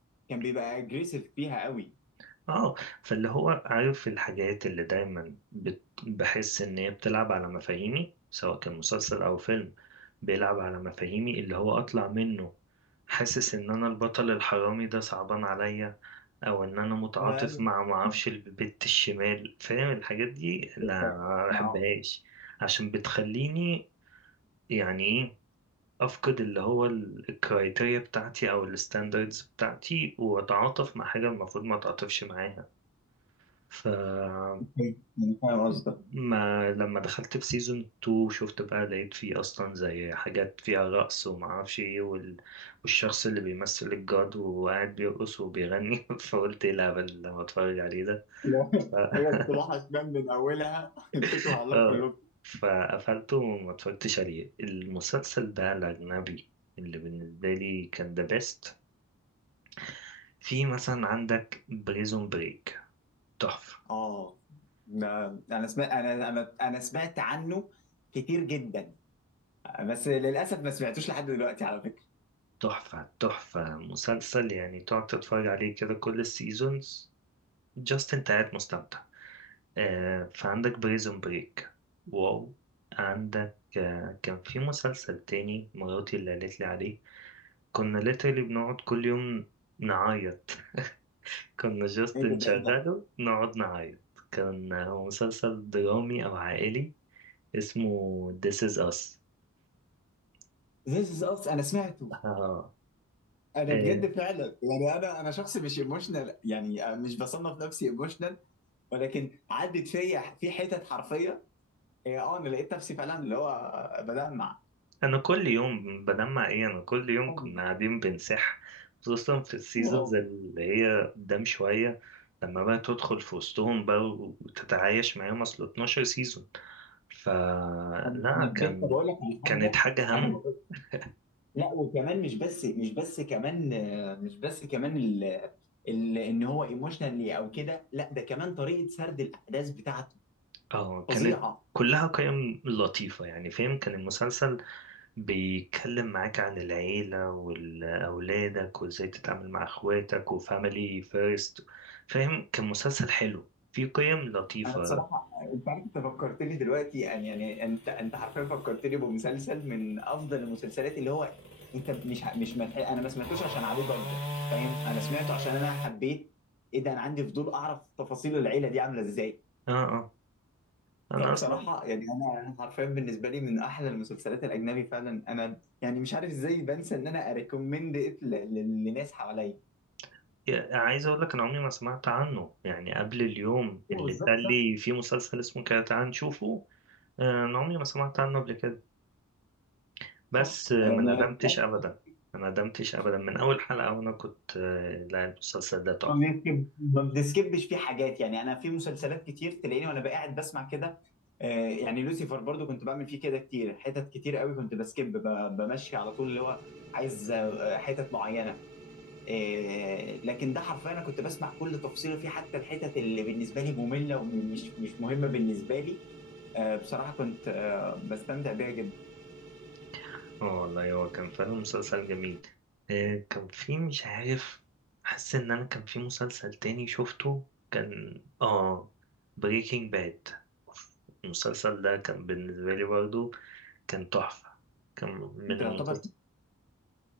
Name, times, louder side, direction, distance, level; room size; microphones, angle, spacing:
voice 1, 0.3-1.9 17.2-17.7 18.0-18.1 20.8-21.2 21.5-21.8 34.8-36.0 48.4-52.1 63.9-64.6 64.9-67.7 68.1-68.9 69.6-71.9 92.1-92.7 100.9-102.2 103.5-108.4 108.9-111.4 112.0-114.5 117.3-117.5 119.8-120.1 128.0-129.8 130.1-130.5 131.5-135.5 135.8-140.0 141.1-141.5 154.6-161.3 161.7-164.2 164.5-166.3 166.7-169.3 171.2-175.6 175.8-179.6 183.9-184.5 190.4-190.5 190.8-191.5 196.1-201.0 201.4-206.6 206.9-208.6 209.2-216.0 216.5-219.0 235.5-236.1, left 3 dB, 35° left, 0.4 m, -32 dB
voice 2, 2.2-5.7 6.0-8.1 8.3-12.5 13.1-23.8 24.7-25.3 26.0-32.6 33.7-34.6 35.7-35.8 36.1-48.5 48.9-49.4 51.2-52.0 52.5-56.4 56.8-58.7 59.8-61.4 61.7-62.8 63.4-63.8 72.6-77.0 77.8-81.7 82.1-82.5 82.9-83.5 83.7-87.4 87.7-89.4 89.8-90.9 91.2-94.0 94.3-96.9 97.2-99.1 102.2-102.7 103.7-104.0 115.0-128.9 129.5-130.3 130.7-130.8 140.7-141.3 141.7-153.4 153.7-155.0 169.7-170.1 171.1-171.7 180.5-186.6 187.2-188.8 190.0-191.8 192.3-196.1 219.9-222.5 222.9-224.6 225.0-227.4 227.7-228.1 228.4-228.9 229.4-230.4 230.8-230.9 231.2-234.5 235.0-235.8, right 5 dB, 65° right, 0.5 m, -30 dB
sound 1, 154.0-165.9, equal, 75° left, 1.1 m, -39 dB
sound 2, 205.5-222.4, right 2 dB, 15° right, 0.6 m, -49 dB
4.4 x 2.1 x 2.4 m
head